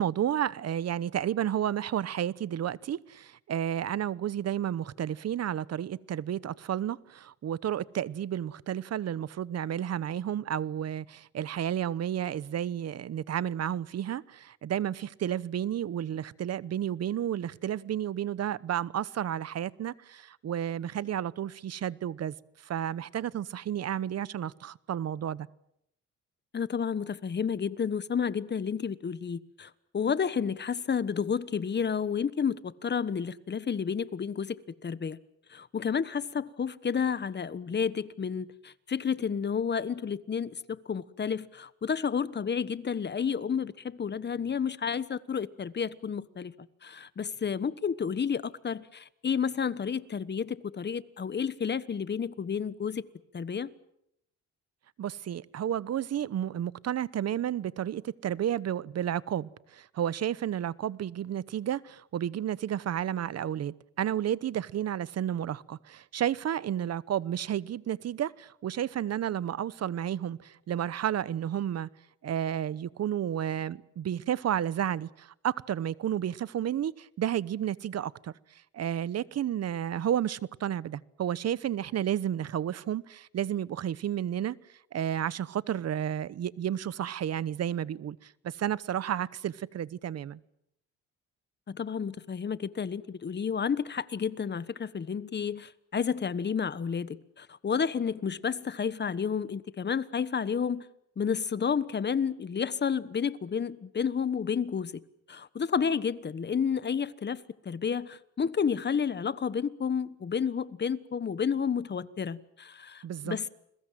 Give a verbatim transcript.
موضوع آآ يعني تقريبًا هو محور حياتي دلوقتي، آآ أنا وجوزي دايمًا مختلفين على طريقة تربية أطفالنا، وطرق التأديب المختلفة اللي المفروض نعملها معاهم، أو آه، الحياة اليومية إزاي نتعامل معاهم فيها، دايمًا في اختلاف بيني والاختلا بيني وبينه، والاختلاف بيني وبينه ده بقى مأثّر على حياتنا، ومخلّي على طول في شَد وجذب، فمحتاجة تنصحيني أعمل إيه عشان أتخطى الموضوع ده؟ أنا طبعًا متفهمة جدًا وسامعة جدًا اللي أنتِ بتقوليه، وواضح إنِك حاسة بضغوط كبيرة ويمكن متوترة من الاختلاف اللي بينِك وبين جوزِك في التربية، وكمان حاسة بخوف كده على أولادِك من فكرة إن هو أنتم الاتنين أسلوبكم مختلف، وده شعور طبيعي جدًا لأي أم بتحب ولادها إن هي مش عايزة طرق التربية تكون مختلفة. بس ممكن تقولي لي أكتر إيه مثلًا طريقة تربيتِك وطريقة أو إيه الخلاف اللي بينِك وبين جوزِك في التربية؟ بُصّي، هو جوزي م مقتنع تمامًا بطريقة التربية ب بالعقاب، هو شايف إن العقاب بيجيب نتيجة وبيجيب نتيجة فعّالة مع الأولاد، أنا ولادي داخلين على سِن مراهقة، شايفة إن العقاب مش هيجيب نتيجة، وشايفة إن أنا لمّا أوصل معاهم لمرحلة إن هُم آآ يكونوا آه بيخافوا على زعلي أكتر ما يكونوا بيخافوا منّي، ده هيجيب نتيجة أكتر، آآ لكن آه هو مش مقتنع بده، هو شايف إن إحنا لازم نخوّفهم، لازم يبقوا خايفين مننا، آآ عشان خاطر آه، ي يمشوا صح يعني زي ما بيقول، بس أنا بصراحة عكس الفكرة دي تمامًا. أنا طبعًا متفهمة جدًا اللي أنتِ بتقوليه، وعندِك حق جدًا على فكرة في اللي أنتِ عايزة تعمليه مع أولادِك، واضح إنِك مش بس خايفة عليهم، أنتِ كمان خايفة عليهم من الصدام كمان اللي يحصل بينِك وبين بينهم وبين جوزِك، وده طبيعي جدًا، لإن أي اختلاف في التربية ممكن يخلّي العلاقة بينكم وبينه بينكم وبينهم متوترة. بس بالضبط.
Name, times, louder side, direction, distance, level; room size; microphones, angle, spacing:
voice 1, 0.0-22.3 22.6-25.5 55.0-71.9 72.2-78.3 78.7-84.6 84.9-90.4 113.0-113.4, right 10 dB, 55° right, 1.0 m, -32 dB
voice 2, 26.5-34.6 34.8-35.2 35.5-46.5 46.8-53.1 53.3-53.7 91.7-100.8 101.2-105.0 105.3-113.5, left 6 dB, 35° left, 1.3 m, -31 dB
30.0 x 21.5 x 7.6 m
cardioid pair, 90°, 30 cm